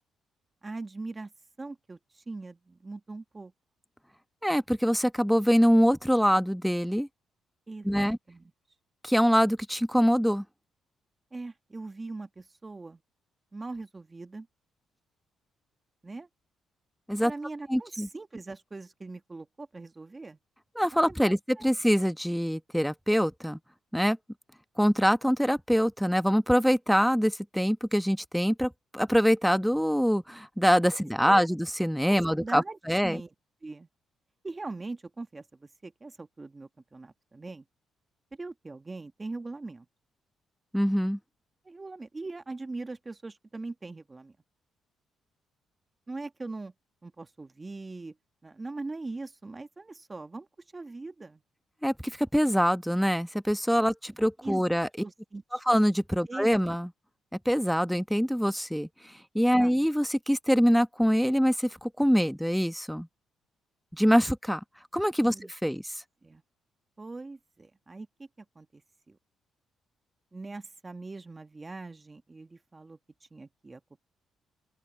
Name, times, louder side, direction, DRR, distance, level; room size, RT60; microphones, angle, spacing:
voice 1, 0.6-1.3 1.6-3.5 7.7-8.5 11.3-13.0 13.5-14.5 16.0-16.3 17.2-20.4 21.1-21.7 31.2-31.5 32.3-33.3 33.6-33.9 34.4-37.6 38.4-39.9 41.6-44.4 46.1-46.7 47.0-48.1 48.4-50.5 50.7-51.4 54.4-54.6 55.0-55.6 56.3-56.5 59.6-59.8 65.3-65.5 66.2-66.4 67.0-68.8 69.1-69.2 70.3-73.0 73.3-74.0, right 3 dB, 25° right, 1.5 m, -41 dB
voice 2, 4.4-7.1 7.8-8.2 9.0-10.4 17.1-17.3 17.7-18.1 20.7-23.6 23.9-24.2 24.8-33.2 40.7-41.2 51.8-54.9 55.7-56.9 57.4-58.9 59.3-63.1 63.9-64.6 64.9-65.9, equal, ahead, 1.1 m, -24 dB
open air
cardioid pair, 90°, 0 cm